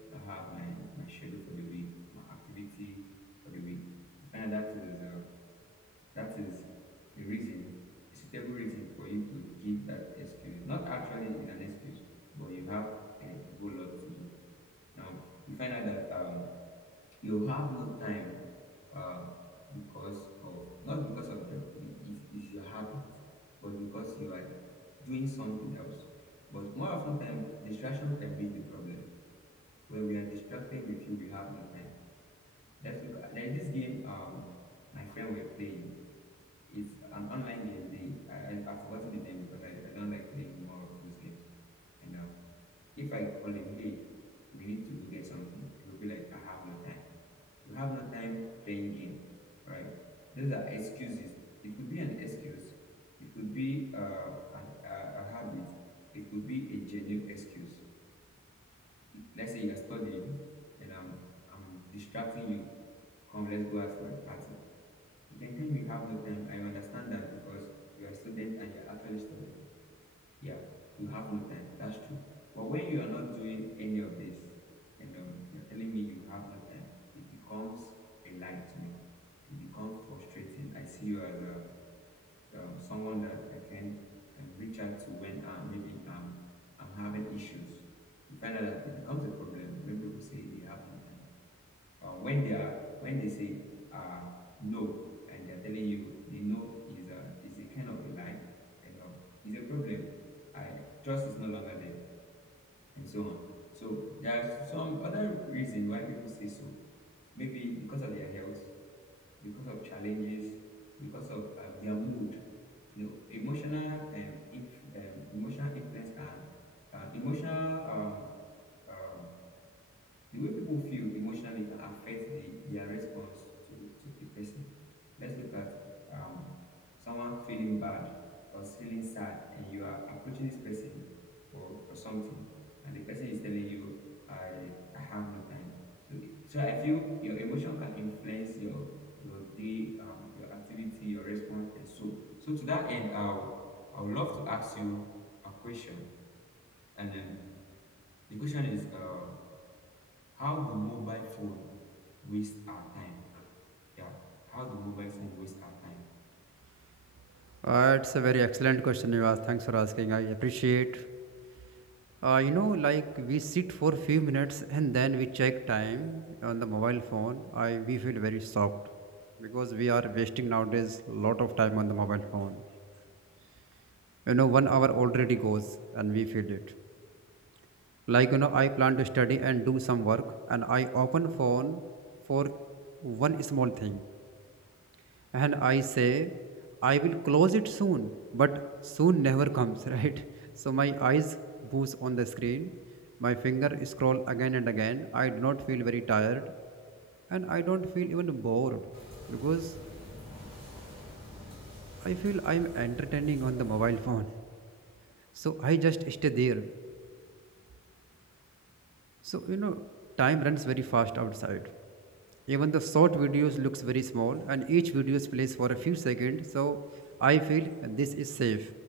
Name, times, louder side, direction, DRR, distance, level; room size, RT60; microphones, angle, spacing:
voice 1, 0.1-3.0 3.4-3.8 4.3-5.3 6.1-6.6 7.1-7.7 8.1-12.0 12.3-12.9 13.2-14.3 14.9-15.2 15.5-16.5 17.2-18.5 18.9-19.3 19.7-23.1 23.6-24.5 25.0-26.0 26.5-29.1 29.9-31.9 32.8-34.5 34.9-35.9 36.7-41.4 42.0-42.4 43.0-44.0 44.5-47.0 47.6-49.2 49.6-49.9 50.3-51.4 51.6-52.7 53.2-55.7 56.1-57.8 59.1-60.4 60.8-61.2 61.5-62.7 63.3-64.6 65.3-67.7 68.0-69.6 70.4-70.6 71.0-72.2 72.5-74.4 75.0-76.9 77.1-77.9 78.2-79.0 79.5-81.7 82.5-84.0 84.4-86.4 86.8-87.8 88.3-91.2 92.0-93.6 93.9-94.3 94.6-95.0 95.3-98.4 98.8-100.1 100.5-102.0 102.9-103.4 103.7-106.8 107.3-108.6 109.4-110.5 111.0-112.4 112.9-116.5 116.9-118.3 118.9-119.3 120.3-123.4 123.7-124.6 125.2-125.7 126.1-126.6 127.0-128.1 128.5-131.0 131.5-132.4 132.8-134.0 134.3-135.8 136.1-138.9 139.2-143.5 143.9-145.1 145.4-146.1 147.0-147.4 148.3-149.3 150.4-151.7 152.2-153.5 154.0-154.2 154.5-156.0, equal, 30° left, -1 dB, 1.7 m, -39 dB
voice 2, 157.6-161.0 162.2-168.7 169.4-172.6 174.3-175.6 175.9-176.6 178.1-181.8 182.3-182.5 183.0-184.0 185.3-186.3 186.8-188.5 188.8-190.2 190.6-191.4 191.7-192.7 193.2-196.4 197.3-198.8 199.3-199.7 202.0-204.3 205.4-206.6 209.2-209.8 210.2-211.6 212.5-216.8 217.2-218.7, right 6 dB, 60° right, 15 dB, 0.4 m, -28 dB
Airport Norway RF, 198.9-204.0, left 1 dB, 25° right, 3.7 m, -46 dB
15.0 x 9.9 x 5.7 m, 2.2 s
head